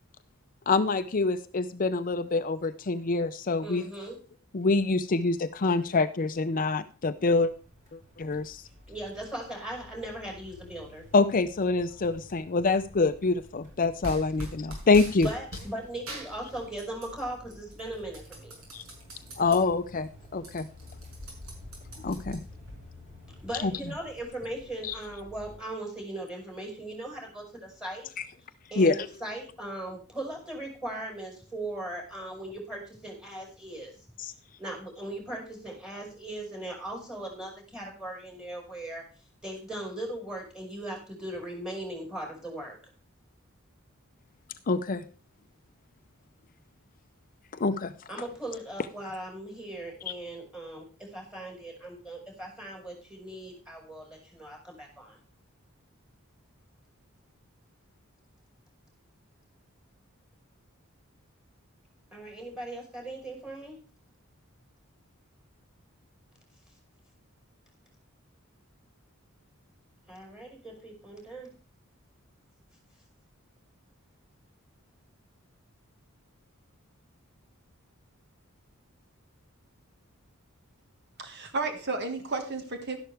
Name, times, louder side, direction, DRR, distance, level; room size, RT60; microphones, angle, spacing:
voice 1, 0.7-3.8 4.5-7.5 7.9-8.6 11.1-15.3 18.7-18.8 19.4-20.7 22.0-22.4 23.6-23.7 24.8-24.9 28.8-29.0 34.2-34.3 44.7-45.0 47.5-47.9 50.1-50.2, left 3 dB, 40° left, 10 dB, 0.5 m, -26 dB
voice 2, 3.6-4.2 8.9-11.1 15.2-18.6 23.4-28.1 28.7-33.9 34.6-39.0 39.4-42.8 48.1-55.2 62.1-63.8 70.1-71.5, right 1 dB, 5° right, 0 dB, 5.3 m, -39 dB
sound 1, 7.2-25.6, left 1 dB, 35° right, 7.6 m, -52 dB
sound 2, 14.0-15.7 16.1-17.2 17.5-19.6 20.0-20.1 20.3-22.8, equal, 80° right, 5.8 m, -41 dB
voice 3, 81.2-83.0, right 3 dB, 55° right, 6 dB, 1.7 m, -32 dB
12.5 x 11.5 x 3.4 m, 0.38 s
head